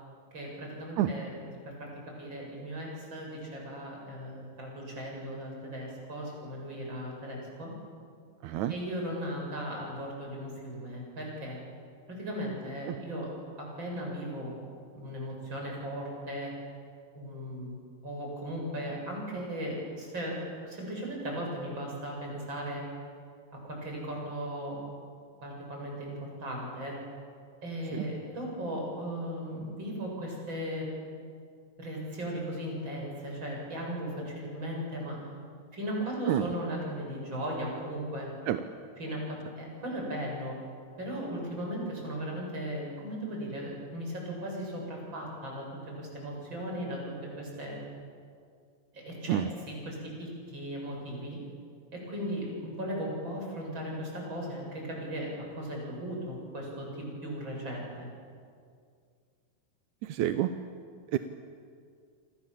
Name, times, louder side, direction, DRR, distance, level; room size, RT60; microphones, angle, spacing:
voice 1, 0.3-1.4 1.6-1.9 2.2-7.7 8.7-11.6 12.1-13.3 13.6-14.5 14.9-16.5 17.1-17.8 18.0-20.4 20.6-22.8 23.6-24.8 25.4-27.0 27.6-30.9 31.8-35.2 35.7-38.3 39.0-40.6 41.0-47.8 48.9-51.4 51.9-58.1, equal, 30° right, -1 dB, 8.3 m, -37 dB
voice 2, 8.4-8.7 12.9-13.0 27.9-28.0 36.3-36.5 38.5-38.6 49.3-49.5 60.0-60.5 61.1-61.2, right 12 dB, 75° right, 9 dB, 1.9 m, -28 dB
29.0 x 26.0 x 7.5 m, 2.2 s
omnidirectional pair, 4.2 m